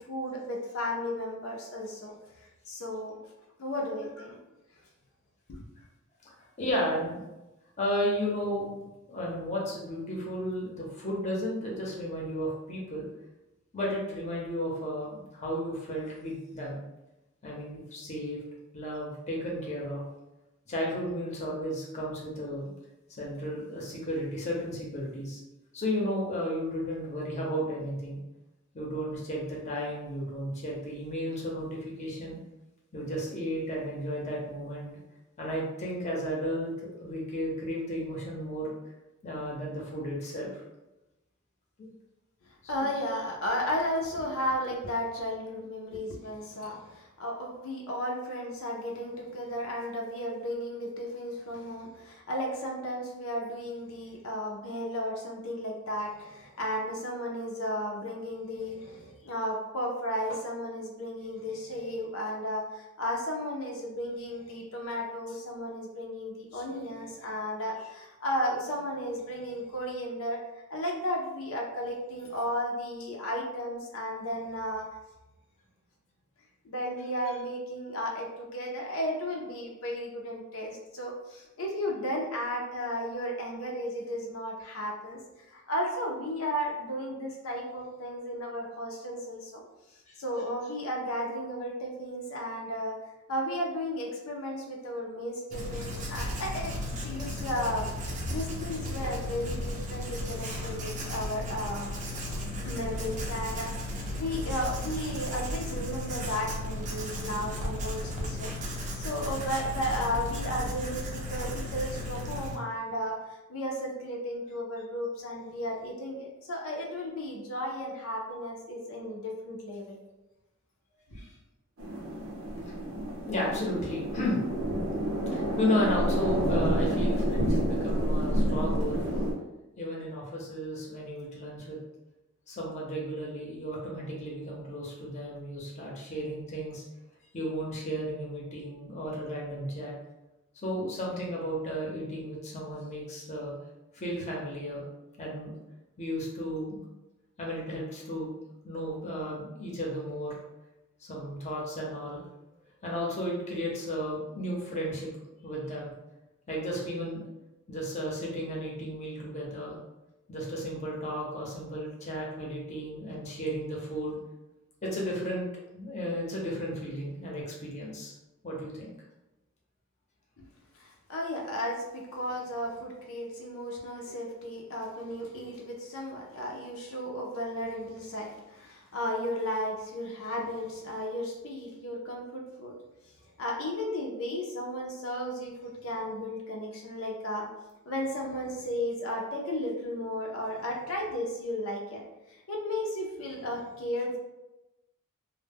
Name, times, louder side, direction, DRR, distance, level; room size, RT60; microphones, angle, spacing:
voice 1, 0.1-2.1 2.7-3.2 3.6-4.4 5.5-5.6 42.7-70.4 70.7-74.8 76.6-85.2 85.5-89.6 90.2-92.9 93.3-97.9 98.3-101.9 102.6-108.7 109.0-120.0 121.1-121.2 170.7-182.7 183.4-187.5 187.9-192.0 192.5-194.2, equal, 85° left, 0 dB, 0.5 m, -34 dB
voice 2, 6.6-7.2 7.8-8.7 9.1-13.1 13.7-16.8 17.4-18.4 18.7-20.0 20.7-22.6 23.2-25.4 25.7-28.2 28.7-32.4 32.9-34.9 35.4-38.8 39.2-40.6 41.8-41.9 90.1-90.2 121.1-121.3 123.2-124.4 125.3-129.3 129.8-131.8 132.5-136.8 137.3-139.9 140.5-143.5 143.9-144.9 145.2-145.6 146.0-146.8 147.4-148.3 148.6-150.4 151.0-152.2 152.8-155.9 156.5-157.3 157.7-159.8 160.3-164.2 164.8-165.5 165.7-168.1 168.4-168.9, equal, 35° left, -3 dB, 0.6 m, -34 dB
Writing, 95.5-112.6, left 1 dB, 35° right, 0.4 m, -35 dB
sound 1, 121.8-129.3, equal, 85° right, 0.7 m, -29 dB
2.1 x 2.1 x 3.3 m, 0.97 s
head